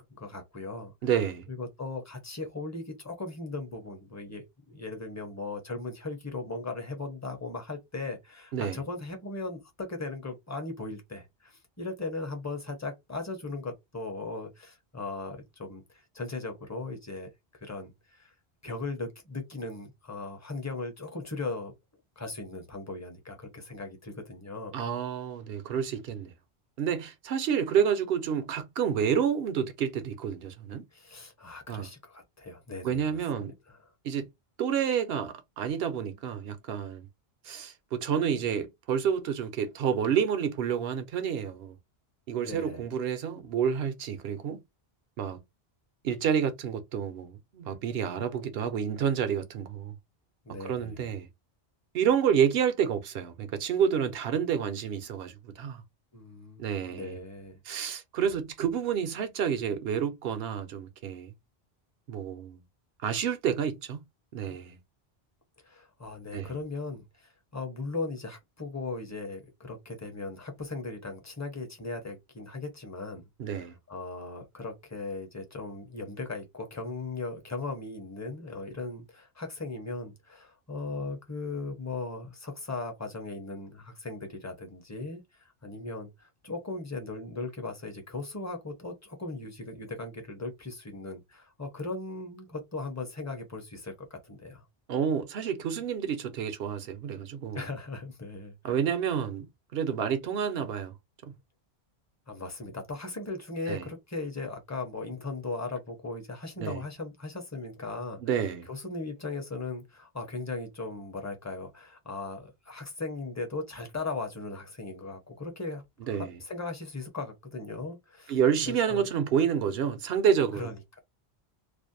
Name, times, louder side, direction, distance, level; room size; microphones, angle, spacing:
voice 1, 0.0-0.9 1.5-17.3 17.6-18.3 18.6-21.7 22.2-24.7 30.9-33.9 42.3-42.9 50.5-51.0 56.1-57.6 64.5-64.6 65.7-94.6 97.5-98.5 102.3-108.4 108.7-118.4 118.7-119.1 120.6-121.0, left 3 dB, 20° left, 0.6 m, -38 dB
voice 2, 1.0-1.5 8.5-8.8 24.7-26.3 26.8-30.8 31.7-31.9 32.8-33.5 34.0-34.2 34.6-37.1 37.4-41.7 42.3-44.6 45.2-45.4 46.0-49.9 50.6-51.3 51.9-55.8 56.6-57.2 57.6-61.3 62.1-62.6 63.0-64.0 64.3-64.8 66.3-66.5 73.4-73.8 94.9-97.6 98.6-99.5 99.7-100.9 101.2-101.3 103.7-103.9 106.6-106.8 108.2-108.7 116.1-116.4 118.3-120.7, right 8 dB, 70° right, 0.8 m, -29 dB
2.5 x 2.0 x 2.6 m
omnidirectional pair, 1.1 m